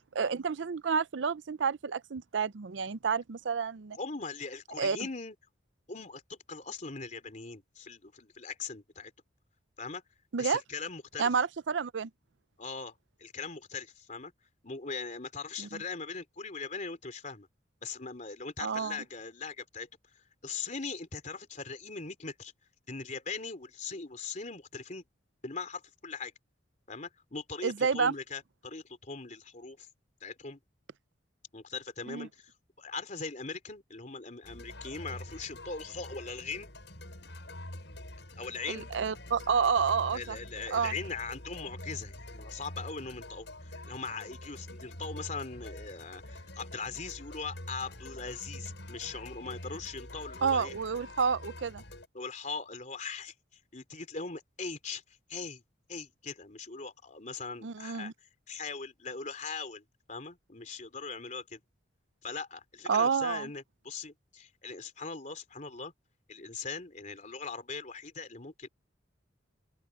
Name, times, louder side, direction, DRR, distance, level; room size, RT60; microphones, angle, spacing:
voice 1, 0.1-4.0 4.8-5.0 10.3-10.6 11.2-12.1 15.6-15.8 18.6-19.0 27.6-28.1 32.1-32.3 38.7-40.4 40.7-40.9 50.4-51.8 57.6-58.1 62.9-63.5, right 6 dB, 75° right, 0.5 m, -29 dB
voice 2, 4.0-5.4 5.9-9.1 9.8-10.0 10.4-11.3 12.6-14.3 14.6-17.5 17.8-19.9 20.1-22.5 22.9-25.0 25.4-26.3 26.9-29.9 30.2-30.6 31.5-36.7 38.4-38.9 40.1-50.8 52.1-53.3 53.7-55.6 55.9-61.6 62.2-65.9 66.3-68.7, left 4 dB, 40° left, 3.4 m, -40 dB
sound 1, 34.4-52.1, left 1 dB, 70° left, 7.8 m, -45 dB
open air
head